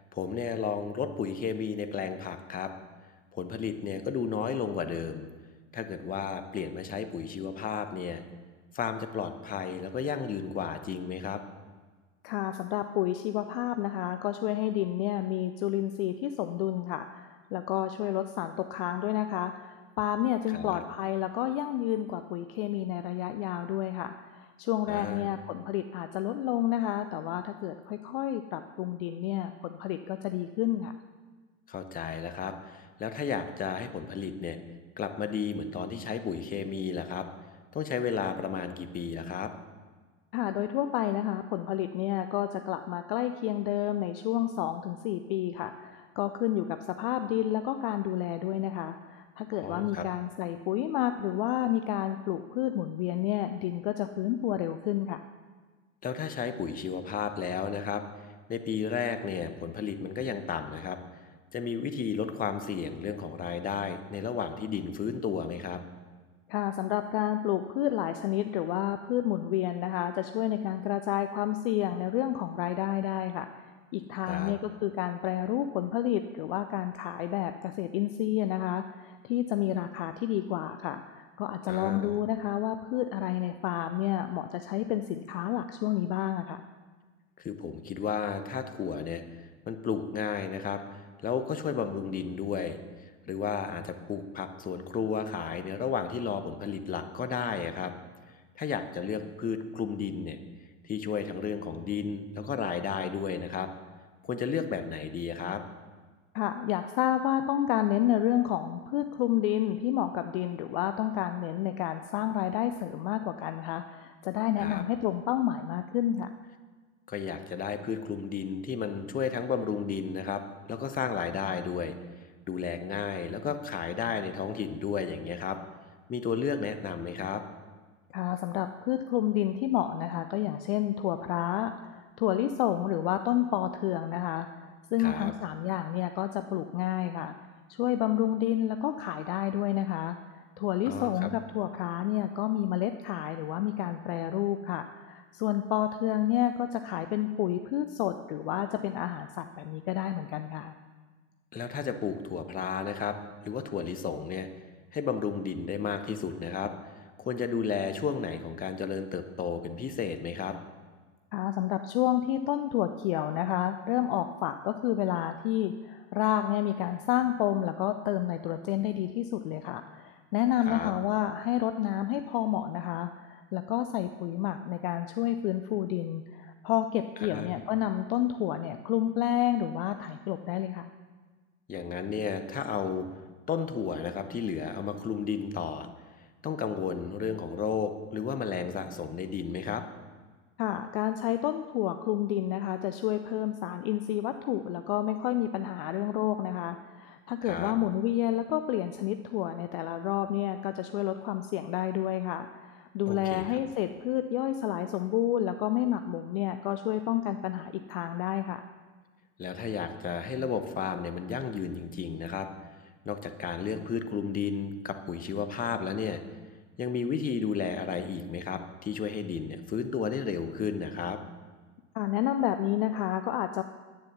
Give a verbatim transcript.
ผมเนี่ยลองลดปุ๋ยเคมีในแปลงผักครับผลผลิตเนี่ยก็ดูน้อยลงกว่าเดิมถ้าเกิดว่าเปลี่ยนมาใช้ปุ๋ยชีวภาพเนี่ยฟาร์มจะปลอดภัยแล้วก็ยั่งยืนกว่าจริงไหมครับค่ะสำหรับปุ๋ยชีวภาพนะคะก็ช่วยให้ดินเนี่ยมีจุลินทรีย์ที่สมดุลค่ะแล้วก็ช่วยลดสารตกค้างด้วยนะคะปาล์มเนี่ยจึงปลอดภัยแล้วก็ยั่งยืนกว่าปุ๋ยเคมีในระยะยาวด้วยค่ะช่วงแรกเนี่ยผลผลิตอาจจะลดลงนะคะแต่ว่าถ้าเกิดค่อยๆปรับปรุงดินเนี่ยผลผลิตก็จะดีขึ้นค่ะ เข้าใจแล้วครับแล้วถ้าอยากจะให้ผลผลิตเนี่ยกลับมาดีเหมือนตอนที่ใช้ปุ๋ยเคมีล่ะครับต้องใช้เวลาประมาณกี่ปีล่ะครับค่ะโดยทั่วไปนะคะผลผลิตเนี่ยก็จะกลับมาใกล้เคียงเดิมในช่วงสองถึงสี่ปีค่ะก็ขึ้นอยู่กับสภาพดินแล้วก็การดูแลด้วยนะคะถ้าเกิดอ๋อว่ามีครับการใส่ปุ๋ยหมักหรือว่ามีการปลูกพืชหมุนเวียนเนี่ยดินก็จะฟื้นตัวเร็วขึ้นค่ะ แล้วถ้าใช้ปุ๋ยชีวภาพแล้วนะครับในปีแรกเนี่ยผลผลิตมันก็ยังต่ำนะครับจะมีวิธีลดความเสี่ยงเรื่องของรายได้ในระหว่างที่ดินฟื้นตัวไหมครับค่ะสำหรับการปลูกพืชหลายชนิดหรือว่าพืชหมุนเวียนนะคะจะช่วยในการกระจายความเสี่ยงในเรื่องของรายได้ได้ค่ะอีกทางครับเนี่ยก็คือการแปรรูปผลผลิตหรือว่าการขายแบบเกษตรอินทรีย์นะคะที่จะมีราคาที่ดีกว่าค่ะก็อาจจะอ่ลองดูา นะคะว่าพืชอะไรในฟาร์มเนี่ยเหมาะจะใช้เป็นสินค้าหลักช่วงนี้บ้างอะค่ะ คือผมคิดว่าถ้าถั่วเนี่ยมันปลูกง่ายนะครับแล้วก็ช่วยบำรุงดินด้วยหรือว่าอาจจะปลูกผักสวนครัวขายในระหว่างที่รอผลผลิตหลักก็ได้อะครับถ้าอยากจะเลือกพืชคลุมดินเนี่ยที่ช่วยทั้งเรื่องของดินแล้วก็รายได้ด้วยนะครับควรจะเลือกแบบไหนดีครับค่ะอยากทราบว่าต้องการเน้นในเรื่องของพืชคลุมดินที่เหมาะกับดินหรือว่าต้องการเน้นในการสร้างรายได้เสริมมากกว่ากันคะจะได้คแนะนำให้ตรับ รงเป้าหมายมากขึ้นค่ะ ก็อยากจะได้พืชคลุมดินที่มันช่วยทั้งบำรุงดินนะครับแล้วก็สร้างรายได้ด้วยดูแลง่ายแล้วก็ขายได้ในท้องถิ่นด้วยอย่างเงี้ยครับมีตัวเลือกแนะนำไหมครับค่ะสำหรับพืชคลุมดินที่เหมาะนะคะก็อย่างเช่นถั่วพร้าถั่วลิสงหรือว่าต้นปอเทืองนะคะซึ่งทั้งสามครับอย่างเนี่ยก็จะปลูกง่ายค่ะช่วยบำรุงดินแล้วก็ขายได้ด้วยนะคะถั่วลิอ๋อสงครับกับถั่วพร้าเนี่ยก็มีเมล็ดขายหรือว่ามีการแปรรูปค่ะส่วนปอเทืองเนี่ยก็จะขายเป็นปุ๋ยพืชสดหรือว่าจะเป็นอาหารสัตว์แบบนี้ก็ได้เหมือนกันค่ะ แล้วถ้าจะปลูกถั่วพลานะครับหรือว่าถั่วลิสงเนี่ยให้บำรุงดินได้มากที่สุดนะครับควรจะดูแลช่วงไหนของการเจริญเติบโตเป็นพิเศษไหมครับค่ะสำหรับช่วงที่ต้นถั่วเขียวนะคะเริ่มออกฝักก็คือเวลาที่รากเนี่ยมีการสร้างปมแล้วก็เติมไนโตรเจนได้ดีที่สุดเลยค่ะแนะคนำรับนะคะว่าให้รดน้ำให้พอเหมาะนะคะแล้วก็ใส่ปุ๋ยหมักในการช่วยฟื้นฟูดินพอเก็บเกี่ยวเนี่ยอ่า ก็นำต้นถั่วเนี่ยคลุมแป้งหรือว่าไถกลบได้เลยค่ะ อย่างนั้นเนี่ยถ้าเอาต้นถั่วนะครับที่เหลือเอามาคลุมดินต่อต้องกังวลเรื่องของโรคหรือว่าแมลงสะสมในดินไหมครับค่ะการใช้ต้นถั่วคลุมดินนะคะจะช่วยเพิ่มสารอินทรีย์วัตถุแล้วก็ไม่ค่อยมีปัญหาเรื่องโรคนะคะถ้าคเกิดว่าหมุนรับเวียนแล้วก็เปลี่ยนชนิดถั่วในแต่ละรอบเนี่ยก็จะช่วยลดความเสี่ยงได้ด้วยค่ะดูแลโอเคคให้รับเศษพืชย่อยสลายสมบูรณ์แล้วก็ไม่หมักหมมเนี่ยก็ช่วยป้องกันปัญหาอีกทางได้ค่ะ แล้วถ้าอยากจะให้ระบบฟาร์มเนี่ยมันยั่งยืนจริงๆนะครับนอกจากการเลือกพืชคลุมดินกับปุ๋ยชีวภาพแล้วเนี่ยยังมีวิธีดูแลอะไรอีกไหมครับที่ช่วยให้ดินเนี่ยฟื้นตัวได้เร็วขึ้นนะครับอ่าแนะนำแบบนี้นะคะก็อาจจะ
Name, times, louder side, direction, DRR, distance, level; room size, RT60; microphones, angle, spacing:
voice 1, 0.1-2.7 3.3-5.3 5.7-8.2 8.7-11.4 20.5-20.8 24.9-25.3 31.7-34.6 35.0-37.3 37.7-39.5 49.6-50.1 56.0-58.0 58.5-61.0 61.5-65.8 74.2-74.5 81.7-82.1 87.4-89.2 89.7-92.8 93.3-97.9 98.5-100.4 100.8-103.7 104.2-105.6 114.6-114.8 117.1-121.9 122.5-125.6 126.1-127.4 135.0-135.3 140.9-141.3 151.5-153.2 153.4-154.5 154.9-156.7 157.2-160.6 170.6-170.9 177.2-177.5 181.7-183.1 183.5-185.9 186.4-189.8 197.4-197.7 203.1-203.6 209.4-212.5 213.0-216.2 216.8-221.2, left 7 dB, 20° left, 9 dB, 1.0 m, -33 dB
voice 2, 12.2-30.9 40.3-55.2 66.5-73.7 73.9-86.6 106.3-116.3 128.1-137.3 137.7-150.7 161.3-180.9 190.6-208.6 221.9-223.6, left 13 dB, 45° left, 9 dB, 0.6 m, -30 dB
10.5 x 9.3 x 6.1 m, 1.4 s
figure-of-eight pair, 85°, 39 cm